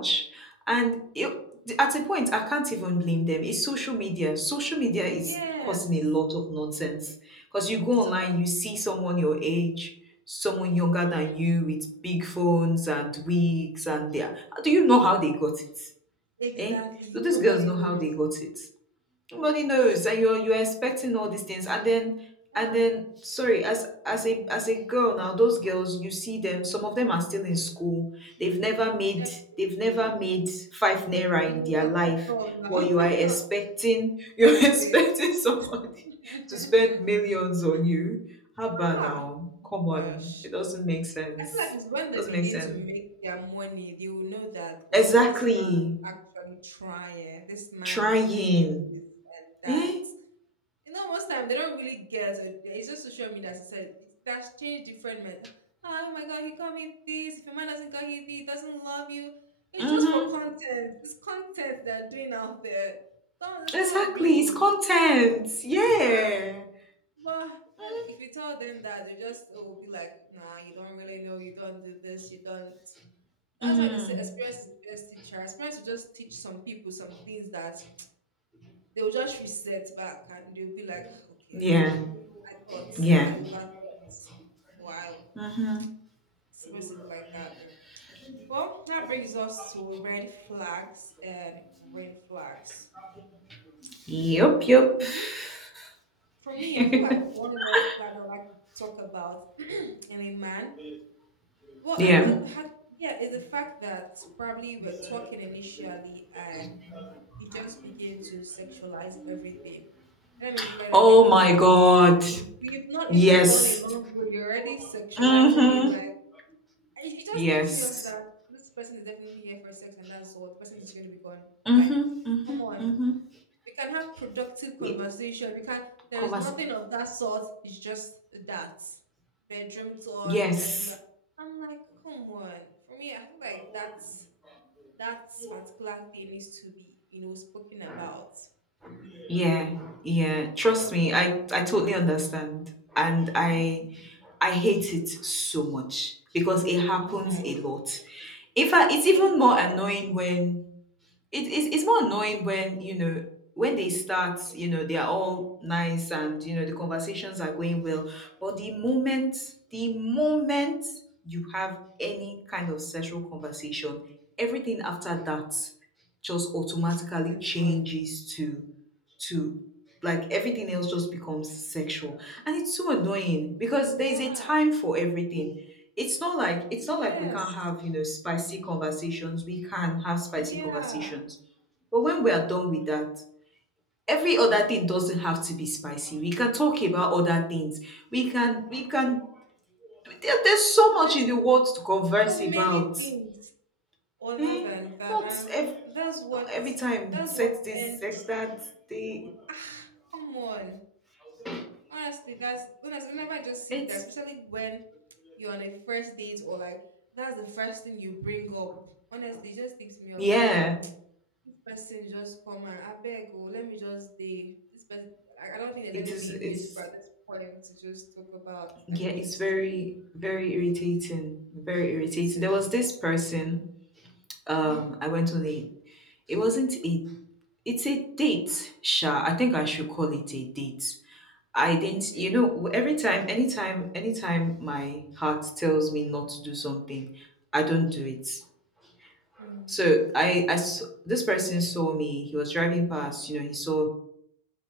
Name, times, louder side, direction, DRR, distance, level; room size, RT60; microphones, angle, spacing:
voice 1, 0.0-1.3 1.7-5.3 5.6-9.9 10.3-15.5 15.8-15.9 16.6-16.8 17.1-18.7 19.3-22.1 22.5-32.2 32.7-35.8 36.2-38.2 38.6-39.3 39.7-41.4 42.2-42.8 44.9-46.0 47.8-48.9 49.7-50.0 59.8-60.3 63.7-66.6 67.8-68.1 73.6-74.2 81.5-83.6 85.4-85.9 86.6-87.5 87.9-88.5 91.9-92.0 92.9-93.1 94.0-95.9 96.5-97.2 97.6-98.0 100.8-101.0 101.7-102.3 105.0-105.3 105.8-105.9 106.5-107.2 108.6-108.7 109.1-109.4 110.6-112.4 113.1-113.8 114.6-114.7 115.2-115.9 117.3-117.9 121.6-123.2 124.8-124.9 126.2-126.4 130.2-130.9 133.7-133.9 135.5-135.6 137.9-138.1 138.8-142.6 142.9-150.7 151.3-153.3 153.6-160.8 161.2-164.0 164.4-165.7 166.2-168.6 169.2-169.5 170.0-175.7 176.0-181.3 181.9-183.1 184.1-189.2 190.0-192.8 194.4-194.6 195.1-195.2 195.5-195.7 196.5-198.6 198.9-199.3 201.4-201.7 203.7-203.8 210.2-210.8 215.9-216.6 218.9-223.7 224.5-225.7 226.3-227.0 227.7-231.2 231.5-237.3 237.5-238.4 239.4-243.9, equal, 5° right, 1 dB, 0.9 m, -25 dB
voice 2, 5.1-5.8 8.0-8.4 11.0-11.4 14.7-14.8 16.4-18.0 20.4-20.5 21.9-22.0 22.5-22.8 29.1-29.3 29.8-30.1 31.4-33.4 34.4-34.5 34.8-35.0 36.0-37.0 37.7-37.8 38.7-39.2 39.8-40.5 41.4-45.2 45.5-49.0 49.3-49.9 50.9-53.9 54.3-55.5 55.8-59.3 59.7-63.0 63.4-64.6 66.0-66.3 67.2-72.7 73.6-77.8 79.0-81.6 82.4-84.3 84.8-85.2 86.6-87.7 88.5-92.9 94.7-95.3 96.4-98.4 98.8-100.7 101.8-102.6 103.0-106.7 107.4-109.8 110.4-111.5 112.3-116.1 117.0-121.5 121.8-121.9 122.5-122.9 123.7-129.0 129.5-131.0 131.4-131.8 132.0-134.2 135.0-137.4 137.7-138.5 140.8-140.9 141.2-141.4 147.0-147.5 149.1-149.7 166.9-167.0 167.3-167.8 173.9-174.5 176.9-177.5 180.4-181.2 188.7-189.1 191.0-191.2 192.3-193.3 194.2-195.5 195.9-196.8 197.1-198.2 199.0-199.1 199.5-200.8 201.9-204.8 205.4-206.8 207.1-208.7 209.1-210.6 211.7-214.5 214.9-217.0 217.3-219.4 220.6-220.9 222.3-222.5 224.6-224.9 231.9-232.3 239.4-240.1, right 4 dB, 70° right, 6 dB, 0.4 m, -35 dB
4.8 x 2.2 x 3.6 m, 0.68 s
figure-of-eight pair, 90°, 0 cm